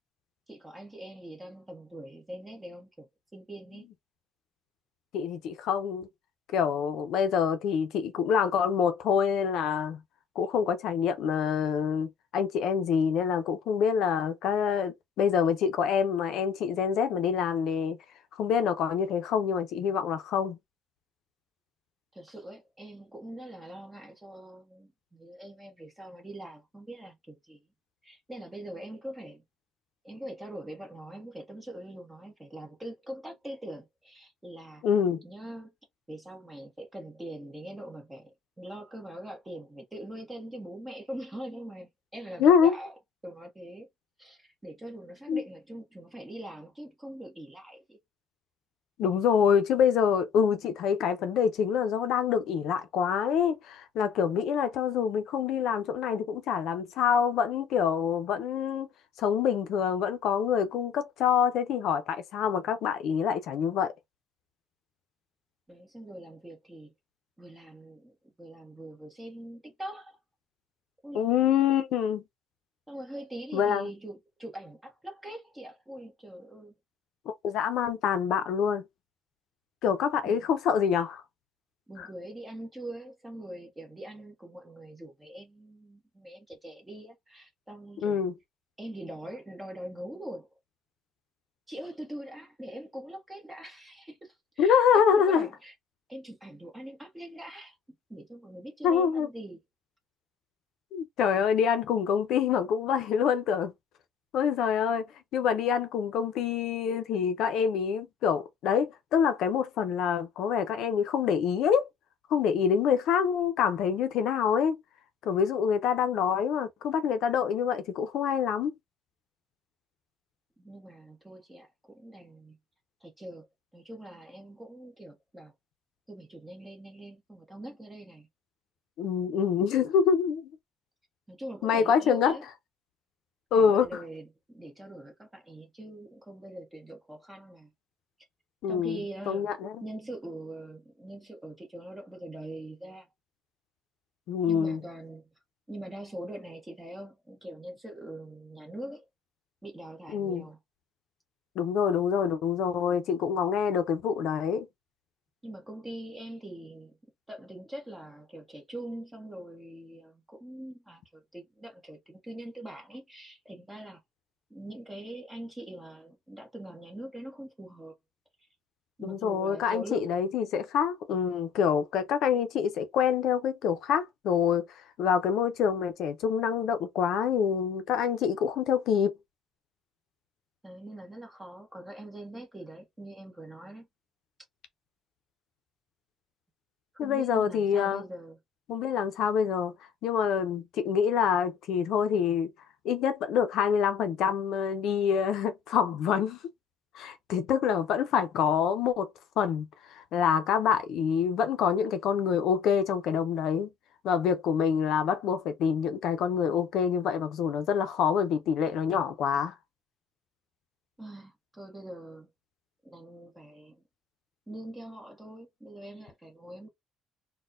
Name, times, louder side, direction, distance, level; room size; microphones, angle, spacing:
voice 1, 0.5-3.9 22.1-27.6 28.0-29.4 30.0-34.8 35.2-35.7 36.1-42.9 43.2-43.9 44.2-48.0 65.7-66.9 67.4-70.2 71.0-71.2 72.9-76.7 80.2-80.5 81.9-88.3 88.8-90.5 91.7-95.7 96.1-97.8 98.1-99.6 120.6-122.6 123.0-123.5 123.7-125.5 126.1-128.3 131.3-132.5 133.5-134.3 134.5-137.7 138.7-139.5 139.8-143.1 144.5-145.3 145.7-149.0 149.6-150.6 155.4-157.0 157.3-164.0 164.5-167.9 169.0-170.1 180.6-183.9 187.0-188.4 211.0-212.3 212.8-213.8 214.5-216.7, right 1 dB, 10° right, 1.0 m, -43 dB
voice 2, 5.1-6.1 6.5-10.0 10.4-18.0 18.4-20.6 34.8-35.2 42.4-42.7 45.3-45.4 49.0-58.9 59.2-63.9 71.1-72.2 73.5-73.9 77.3-78.8 79.8-81.2 82.0-82.1 88.0-88.3 94.6-95.5 98.8-99.3 100.9-103.7 104.3-111.9 112.3-114.8 115.2-118.7 129.0-130.5 131.6-132.4 133.5-134.0 138.6-139.0 139.3-139.7 144.3-144.8 150.1-150.4 151.6-154.7 169.0-174.7 175.0-179.2 187.0-188.0 188.7-189.7 190.0-192.5 192.8-196.4 196.9-199.1 199.4-203.7 204.0-209.5, left 7 dB, 70° left, 0.5 m, -26 dB
4.0 x 2.1 x 2.5 m
cardioid pair, 160°, 0 cm